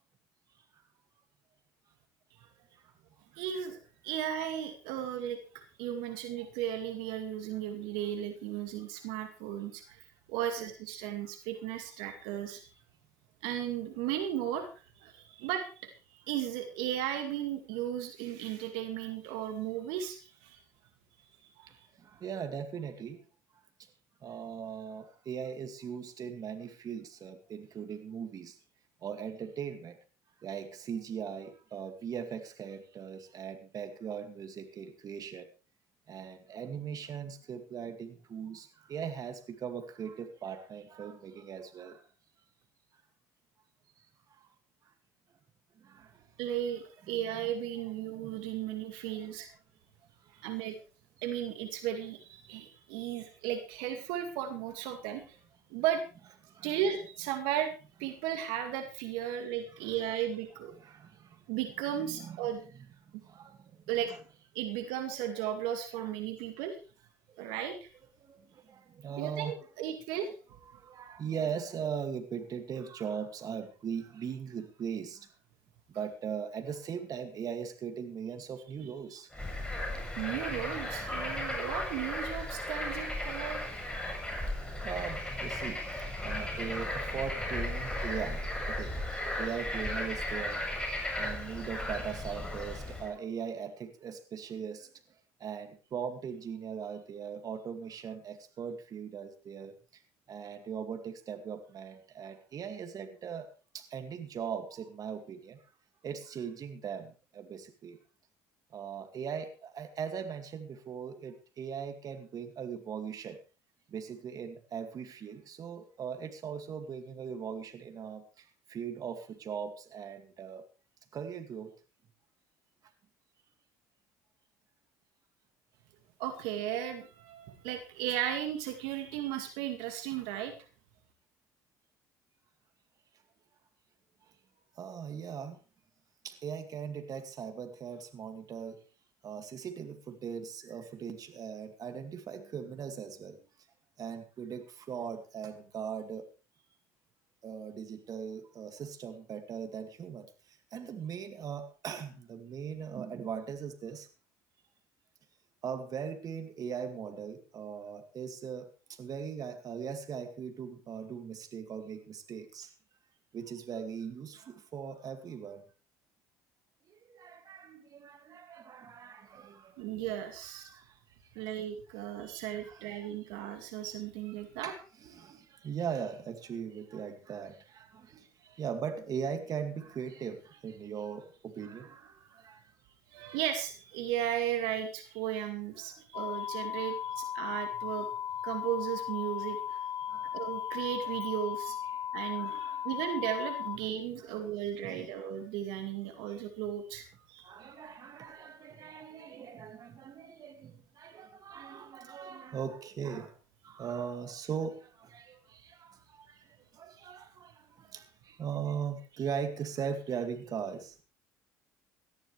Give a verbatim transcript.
Is A I uh, like you mentioned it clearly? We are using every day, like using smartphones, voice assistants, fitness trackers, and many more. But is A I being used in entertainment or movies? Yeah, definitely. Uh, A I is used in many fields, uh, including movies or entertainment, like C G I, uh, V F X characters, and background music in creation, and animation script writing tools. A I has become a creative partner in filmmaking as well. Like A I being used in many fields. I'm like, I mean, it's very easy, like helpful for most of them, but still somewhere people have that fear, like A I bec- becomes a like it becomes a job loss for many people, right? Do you Uh, think it will? yes, uh, repetitive jobs are bre- being replaced, but uh, at the same time, A I is creating millions of new roles. New roles? Uh, what new jobs does it cover? Um, you see, uh, a, for training A I, okay, A I trainer is there, and need of data scientist, uh, A I ethics specialist, and prompt engineer are there, automation expert field is there, and robotics development. And A I isn't uh, ending jobs, in my opinion. It's changing them, uh, basically. uh, A I, as I mentioned before, it A I can bring a revolution basically in every field. So uh, it's also bringing a revolution in a field of jobs and uh, career growth. Okay, like A I in security must be interesting, right? Ah, yeah. A I can detect cyber threats, monitor uh, C C T V footage, uh, footage, and identify criminals as well, and predict fraud and guard uh, digital uh, system better than human. And the main uh, the main uh, advantage is this: a well-trained A I model uh, is uh, very li- uh, less likely to uh, do mistake or make mistakes, which is very useful for everyone. Yes, like uh, self-driving cars or something like that. Yeah, yeah, actually, with like that. Yeah, but A I can be creative, in your opinion. Yes, A I writes poems, uh, generates artwork, composes music, uh, create videos, and even develop games. A world right, uh, designing also clothes. Okay. Uh, so uh, like self-driving cars.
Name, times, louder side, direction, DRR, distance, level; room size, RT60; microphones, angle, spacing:
voice 1, 3.3-5.4 5.8-10.0 10.3-12.7 13.4-20.6 21.4-21.7 46.4-49.5 50.4-50.8 51.2-55.4 55.7-56.0 56.6-57.7 58.0-60.7 61.5-62.6 63.9-64.1 64.5-66.8 67.4-67.9 69.2-70.3 79.1-79.2 80.0-83.7 126.2-130.5 169.8-170.7 171.4-174.7 183.1-188.1 188.4-191.8 192.1-197.5, right 10 dB, 75° right, 6 dB, 2.2 m, -35 dB
voice 2, 21.7-23.2 24.2-28.6 29.0-30.0 30.4-35.5 36.1-42.0 44.3-44.5 45.8-46.2 47.3-47.4 48.1-48.4 50.4-50.5 56.5-56.8 59.8-60.0 60.8-61.4 62.0-62.5 63.2-63.8 64.1-64.2 65.0-65.5 66.0-66.1 67.3-67.5 68.2-69.9 70.7-75.3 75.9-79.3 81.1-81.3 84.8-90.7 91.2-94.9 95.4-100.0 100.3-103.5 103.7-105.6 106.0-108.0 108.7-113.4 113.9-120.7 121.1-121.7 134.8-135.6 136.2-138.8 139.2-143.4 144.0-146.3 147.4-154.1 155.6-162.7 163.3-165.6 166.9-169.8 170.5-171.0 171.3-171.5 172.6-173.1 174.6-182.7 185.8-186.0 190.1-190.4 192.3-192.8 194.3-194.4 194.8-195.3 197.4-203.3 203.6-211.0, right 7 dB, 45° right, 7 dB, 2.3 m, -40 dB
Bird / Frog, 79.3-93.1, left 1 dB, 10° left, 7.3 m, -36 dB
sound 1, 186.1-193.8, left 10 dB, 50° left, 0.8 m, -37 dB
18.5 x 13.5 x 3.4 m, 0.34 s
hypercardioid pair, 65°, 8 cm